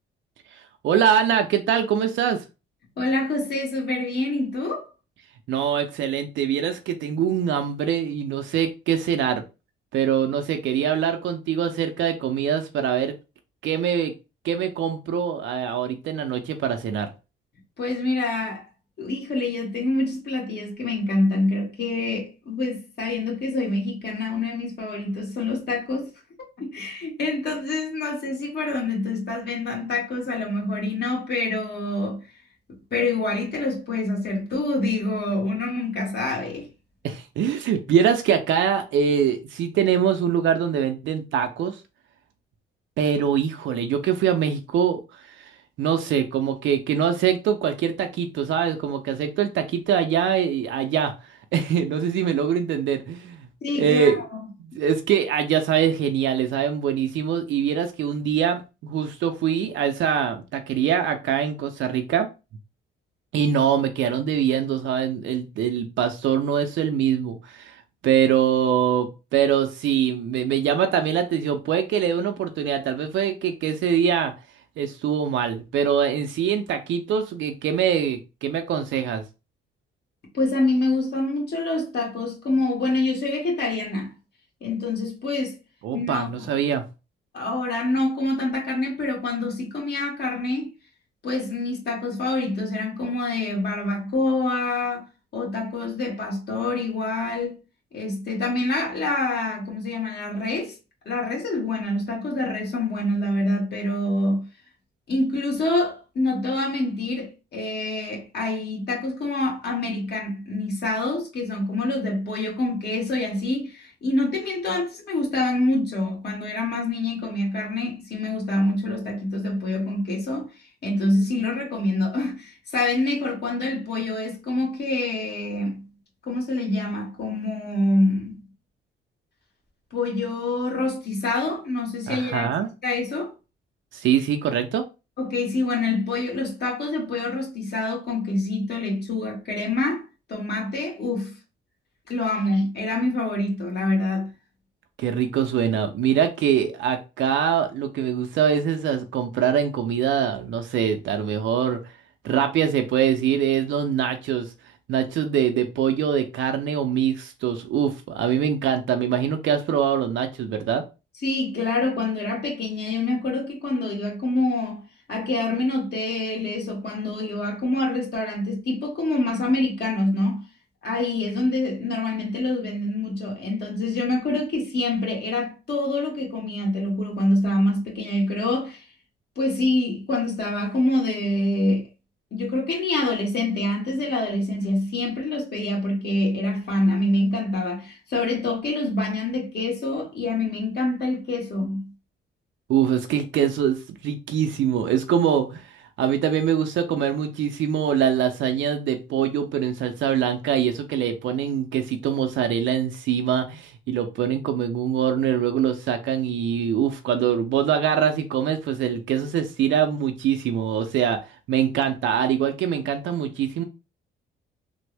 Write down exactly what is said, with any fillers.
Hola Ana, ¿qué tal? ¿Cómo estás? Hola José, súper bien. ¿Y tú? No, excelente. Vieras que tengo un hambre y no sé qué cenar, pero no sé, quería hablar contigo acerca de comidas para ver qué me, qué me compro ah, ahorita en la noche para cenar. Pues mira, híjole, yo tengo muchos platillos que me encantan. Creo que, pues sabiendo que soy mexicana, uno de mis favoritos son los tacos. Entonces, no sé si por donde tú estás vendan tacos, a lo mejor y no, pero, pero igual y te los puedes hacer tú, digo, uno nunca sabe. Vieras que acá eh, sí tenemos un lugar donde venden tacos, pero híjole, yo que fui a México, no sé, como que, que no acepto cualquier taquito, ¿sabes? Como que acepto el taquito de allá y allá. No sé si me logro entender. Sí, Eh, claro. es que allá saben geniales, saben buenísimos. Y vieras que un día justo fui a esa taquería acá en Costa Rica y no, me quedaron debiendo, ¿saben? El, el pastor no es el mismo. Pero, pero sí, me, me llama también la atención. Puede que le dé una oportunidad. Tal vez fue que, que ese día estuvo mal. Pero en sí, en taquitos, ¿qué, qué me, qué me aconsejas? Pues a mí me gustan mucho los tacos como, bueno, yo soy vegetariana, entonces pues Opa, no no, sabía. ahora no como tanta carne, pero cuando sí comía carne, pues mis tacos favoritos eran como de barbacoa o tacos de pastor igual. Este, también la, la, ¿cómo se llama? La res. La res es buena, los tacos de res son buenos, la verdad, pero incluso, no te voy a mentir, eh, hay tacos como americanizados, que son como los de pollo con queso y así. Y no te miento, antes me gustaban mucho. Cuando era más niña y comía carne, sí me gustaban mucho los taquitos de pollo con queso. Entonces sí los recomiendo. Saben mejor cuando el pollo es como que, ¿cómo se le llama? Como pollo rostizado. No sé si allá Ajá. exista eso. Sí, sí, correcto. Ok, sí, bueno, el pollo, los tacos de pollo rostizado con quesito, lechuga, crema, tomate, uff, lo amo, era mi favorito, la verdad. Qué rico suena. Mira que acá lo que me gusta a veces es comprar en comida, no sé, a lo mejor rápida se puede decir, es los nachos. Nachos de, de pollo, de carne o mixtos. Uf, a mí me encanta. Me imagino que has probado los nachos, ¿verdad? Sí, claro, cuando era pequeña, yo me acuerdo que cuando iba como a quedarme en hoteles o cuando iba como a restaurantes tipo como más americanos, ¿no? Ahí es donde normalmente los venden mucho. Entonces yo me acuerdo que siempre era todo lo que comía, te lo juro, cuando estaba más pequeña. Yo creo. Pues sí, cuando estaba como de, yo creo que ni adolescente, antes de la adolescencia, siempre los pedía porque era fan, a mí me encantaba. Sobre todo que los bañan de queso y a mí me encanta el queso. Uf, es que el queso es riquísimo. Es como, a mí también me gusta comer muchísimo las lasañas de pollo, pero en salsa blanca y eso que le ponen quesito mozzarella encima y lo ponen como en un horno y luego lo sacan y uf, cuando vos lo agarras y comes, pues el queso se estira muchísimo. O sea, me encanta. Al igual que me encanta muchísimo.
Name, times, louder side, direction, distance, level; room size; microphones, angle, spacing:
voice 1, 0.5-2.4 5.5-9.4 9.9-13.2 13.6-14.1 14.4-17.1 37.0-41.8 43.0-45.5 45.8-53.5 53.8-54.2 54.8-62.3 63.3-74.3 74.8-79.2 85.8-86.8 132.1-132.7 133.9-134.9 145.0-151.8 152.2-154.5 154.9-160.8 192.7-213.6, right 8 dB, 70° right, 0.5 m, -23 dB
voice 2, 3.0-4.9 17.8-18.7 19.0-26.1 26.6-32.2 32.9-36.7 53.6-54.2 80.3-84.1 84.6-85.6 85.9-86.3 87.3-90.7 91.2-95.0 95.3-97.5 97.9-100.7 101.0-104.4 105.1-120.5 120.8-125.8 126.3-128.4 129.9-132.5 132.8-133.3 135.2-140.0 140.3-141.3 142.1-144.3 161.2-164.8 165.1-170.4 170.8-178.9 179.3-181.9 182.3-191.9, left 2 dB, 55° left, 1.6 m, -26 dB
3.4 x 2.0 x 3.3 m
cardioid pair, 90°, 20 cm